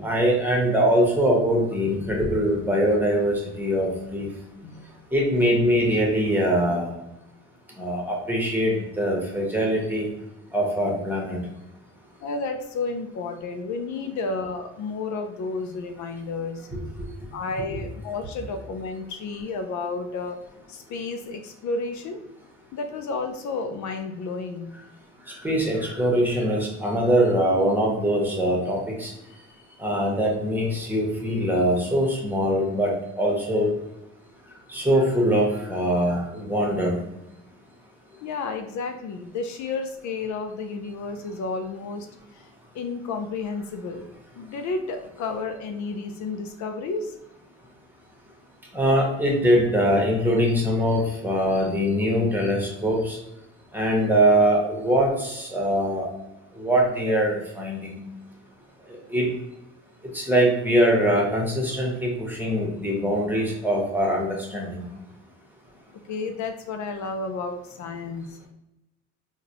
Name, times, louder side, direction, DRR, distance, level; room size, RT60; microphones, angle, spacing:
voice 1, 0.0-4.3 5.1-7.0 7.8-10.1 10.5-11.4 25.4-29.1 29.8-32.9 33.2-33.7 34.7-37.0 48.7-53.2 53.7-56.1 56.6-58.0 59.1-59.2 60.1-64.8, equal, 5° right, -1 dB, 1.1 m, -22 dB
voice 2, 12.2-16.7 17.3-20.4 20.7-22.2 22.7-24.7 38.2-42.1 42.3-42.4 42.7-44.1 44.4-47.1 65.9-68.5, left 3 dB, 70° left, 6 dB, 0.5 m, -31 dB
3.9 x 2.3 x 2.8 m, 0.88 s
cardioid pair, 90°, 30 cm